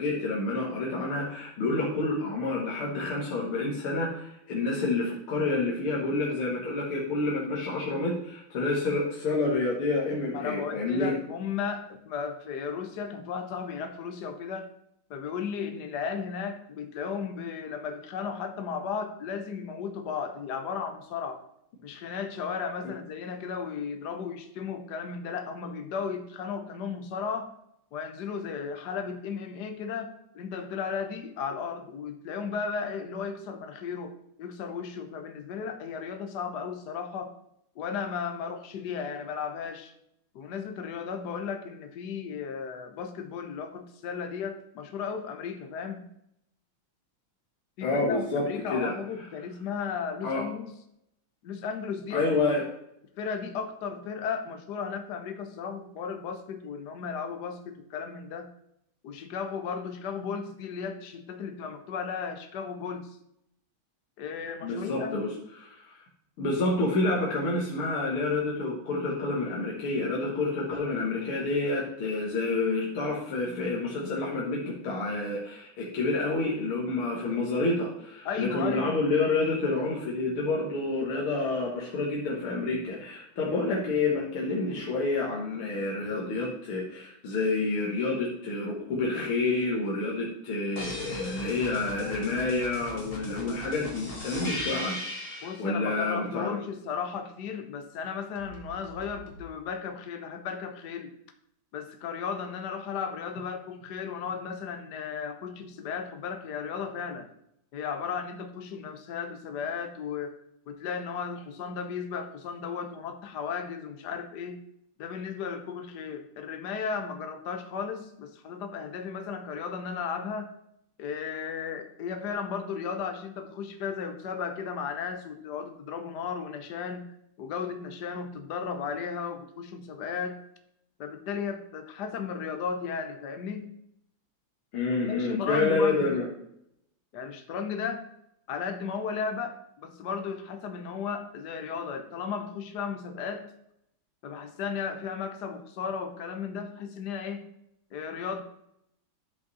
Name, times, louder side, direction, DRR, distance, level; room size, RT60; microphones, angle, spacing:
voice 1, 0.0-11.1 47.8-49.3 50.2-50.5 52.1-52.7 64.6-66.0 66.4-96.6 134.7-136.3, left 3 dB, 85° left, -3 dB, 2.3 m, -29 dB
voice 2, 10.3-14.7 15.1-21.4 21.8-27.5 27.9-37.3 37.8-39.9 40.3-46.1 47.8-50.7 51.4-52.3 53.2-58.5 59.0-63.2 64.2-65.2 78.2-78.9 95.4-101.1 101.7-107.3 107.7-110.4 110.7-114.6 115.0-120.5 121.0-127.1 127.4-130.4 131.0-133.7 135.1-136.2 137.1-138.0 138.5-143.5 144.2-147.5 147.9-148.4, left 6 dB, 60° left, 7 dB, 1.4 m, -35 dB
sound 1, 90.8-95.6 98.4-99.4, left 2 dB, 30° left, 1.8 m, -38 dB
11.5 x 5.3 x 4.1 m, 0.75 s
omnidirectional pair, 2.3 m